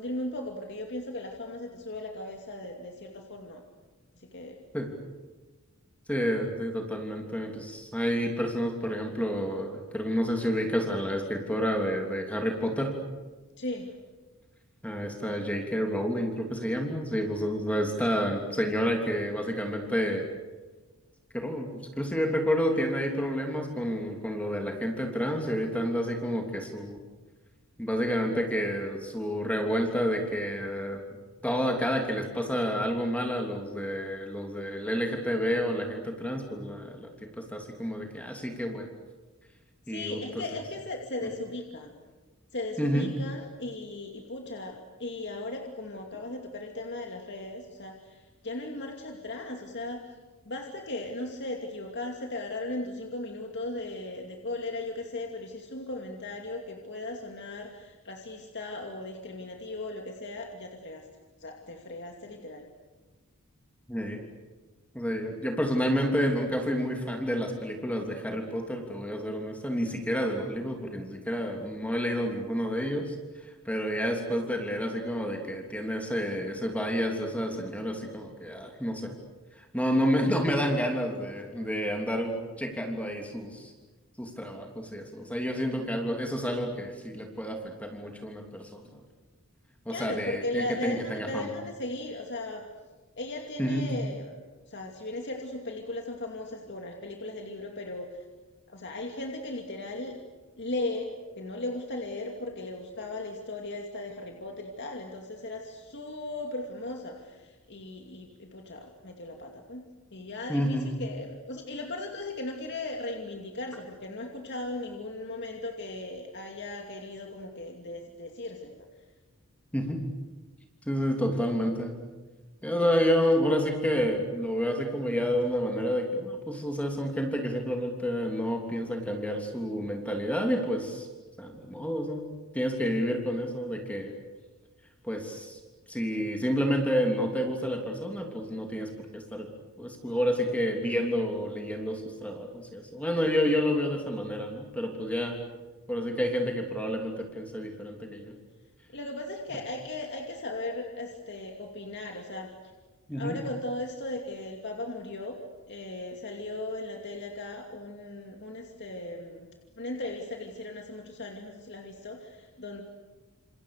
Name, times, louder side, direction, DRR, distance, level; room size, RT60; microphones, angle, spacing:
voice 1, 0.0-3.6 4.2-4.6 13.6-13.9 39.9-42.0 42.5-50.0 50.4-61.1 61.4-62.7 89.9-92.7 93.1-94.4 94.7-98.3 98.7-100.2 100.6-118.9 148.9-152.7 153.1-155.4 155.7-159.5 159.8-162.8, left 2 dB, 55° left, 2 dB, 2.5 m, -37 dB
voice 2, 6.1-12.9 14.8-20.2 21.3-27.0 27.8-31.0 31.4-37.1 37.5-38.9 39.9-40.2 42.8-43.1 63.9-64.2 64.9-79.1 79.6-83.7 84.2-88.9 89.8-91.5 93.6-93.9 110.5-110.9 119.7-120.0 120.9-121.9 122.6-131.1 131.4-132.3 132.5-134.1 135.0-135.6 135.9-139.5 139.8-145.4 145.9-148.3 153.1-153.4, equal, 5° left, 2 dB, 3.1 m, -29 dB
29.5 x 28.0 x 6.7 m, 1.3 s
head